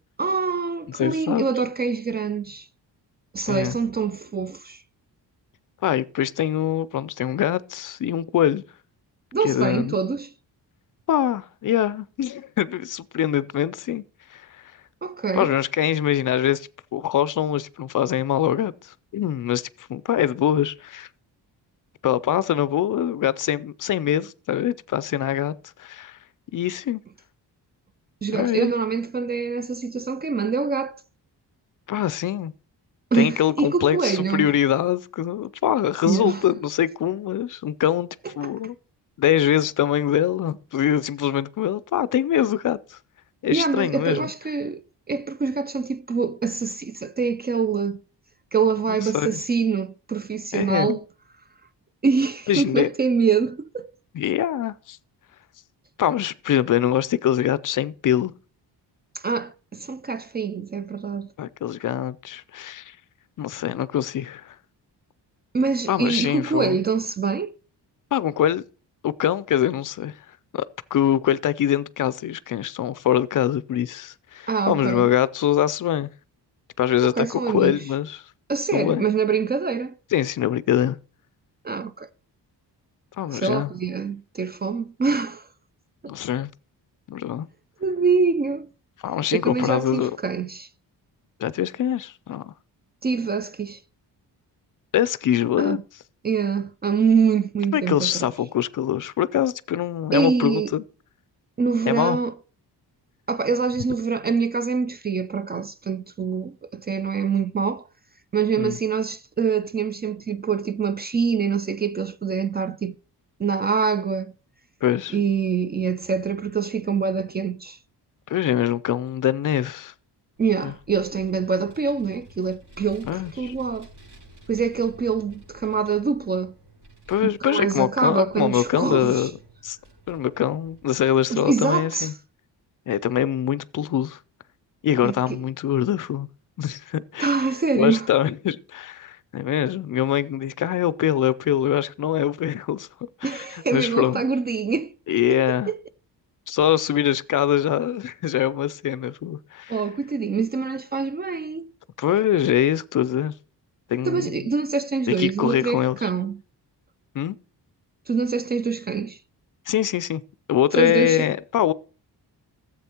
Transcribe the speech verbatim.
Oh, que Você lindo! Eu sabe? adoro cães grandes. Sei, É. são tão fofos. Pá, e depois tenho, pronto, tenho um gato e um coelho. Que Dão-se era, bem todos. pá, yeah. Surpreendentemente, sim. Ok. Pá, os meus cães, imagina, às vezes, tipo, rosnam, mas, tipo, não fazem mal ao gato. Hum, Mas, tipo, pá, é de boas. Tipo, ela passa na boa, o gato sem, sem medo, tá a ver? Tipo, a acenar gato. E sim, Os gatos. Eu é, normalmente, quando é nessa situação, quem manda é o gato. pá, sim. Tem aquele E com o complexo de coelho? superioridade que, pá, Yeah. resulta, não sei como, mas um cão, tipo, dez vezes o tamanho dela, podia simplesmente com ele, pá, tem medo do gato. É Yeah, mas estranho eu, eu mesmo. acho que é porque os gatos são tipo assassinos, têm aquele, aquela Não vibe sei. assassino É, profissional e imagina, não tem medo. yeah. Pá, mas, por exemplo, eu não gosto daqueles gatos sem pelo. Ah, são um bocado feinhos, é verdade. Pá, aqueles gatos, não sei, não consigo. Mas Pá, mas e, e com sim, o coelho, foi. estão-se bem? Pá, com o coelho, o cão, quer dizer, não sei. Ah, porque o coelho está aqui dentro de casa e os cães estão fora de casa, por isso. Ah, Pá, ok. mas o meu gato dá-se bem. Tipo, às vezes Ok, ataca o são coelho, amigos. mas A tudo sério, bem. mas na brincadeira. Tem sim na brincadeira. Ah, ok. Pá, mas Sei lá, já, podia ter fome. não sei, verdade. Tadinho. Pá, mas sim, Eu também já tive comparado. cães. Já tiveste cães? Não. Tive huskies. É skis, Ah, what? yeah, há muito, Como muito é que tempo eles se safam atrás. com os calores? Por acaso, tipo, eu não. É uma pergunta. E no É mau? verão, opa, eles às vezes no verão, a minha casa é muito fria, por acaso, portanto até não é muito mau, mas mesmo Hum. assim nós eh, tínhamos sempre de lhe pôr tipo uma piscina e não sei o quê, para eles poderem estar tipo na água Pois. e, e etcétera, porque eles ficam bué da quentes. Pois é mesmo um cão da neve. Yeah. E eles têm bué da pelo, né? Aquilo é pelo por Pois. todo lado. Pois é aquele pelo de camada dupla, Pois, nunca pois é mais como o cão, acaba como o quando meu cão da. choves. O meu cão da Serra da Estrela também é Exato. assim. É também muito peludo. E agora está Que- muito gordo, fogo. Ah, Eu sério? acho que está mesmo. É mesmo. Minha mãe que me diz que ah, é o pelo, é o pelo. Eu acho que não é o pelo. só. É Mas mesmo, ele está pronto. gordinho. Yeah. Só subir as escadas já, já é uma cena, fogo. Oh, coitadinho, mas isso também não lhes faz bem. Pois, é isso que estou a dizer. Então, mas Tenho, tu não disseste que tens tenho que ir dois, o correr outro com é que eles. cão. Hum? Tu não disseste que tens dois cães. Sim, sim, sim. O outro São os dois. é. Pá, o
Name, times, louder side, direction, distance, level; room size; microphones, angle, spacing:
voice 1, 0.2-2.7 3.3-4.8 9.3-10.3 15.0-15.5 28.2-31.0 33.1-34.5 36.1-36.4 38.4-38.5 43.5-44.8 45.1-48.0 48.5-51.0 52.0-53.9 59.1-61.3 65.5-67.6 74.5-75.1 77.0-77.8 78.5-79.9 81.6-82.1 83.3-85.4 86.0-86.1 87.8-88.7 89.3-90.7 93.0-93.8 95.6-95.8 96.2-98.3 100.1-100.7 101.6-102.3 103.3-107.8 108.3-112.9 113.4-114.3 115.1-117.8 120.4-123.9 124.5-126.5 127.4-129.3 131.3-132.1 135.0-135.1 137.2-138.1 143.2-144.9 145.3-145.8 149.7-151.7 154.1-156.4 158.1-159.2 160.7-161.3, right 5 dB, 25° right, 0.3 m, -24 dB
voice 2, 1.0-1.4 3.5-3.8 5.8-8.6 9.4-10.0 11.1-14.0 14.3-14.7 15.3-21.1 22.0-25.5 25.8-26.2 26.5-27.0 28.3-28.7 31.9-32.5 33.1-38.1 38.4-38.7 39.2-43.0 43.4-44.3 48.9-49.4 50.5-51.0 52.5-52.9 54.1-55.0 56.0-58.3 61.4-63.0 63.4-64.6 65.9-66.8 68.1-68.6 69.0-70.1 70.5-70.6 70.9-76.1 76.8-78.2 78.7-79.0 80.1-81.0 83.2-83.7 86.1-86.5 87.1-87.5 89.0-90.1 91.4-92.5 94.9-95.8 97.7-100.8 101.9-102.2 108.6-108.8 114.8-115.2 118.3-119.9 120.6-120.7 123.1-123.5 127.1-129.3 129.6-129.8 130.1-132.1 132.9-134.2 134.8-136.3 136.6-137.3 137.8-142.9 143.2-144.2 145.1-145.7 146.5-149.8 152.0-153.3 153.9-154.4 155.1-156.0 157.1-157.4 159.7-160.2 160.5-161.7, left 11 dB, 50° left, 0.5 m, -23 dB
Vehicle, 120.4-131.3, right 1 dB, 75° right, 5.9 m, -51 dB
14.0 x 7.8 x 2.9 m
cardioid pair, 95°, 42 cm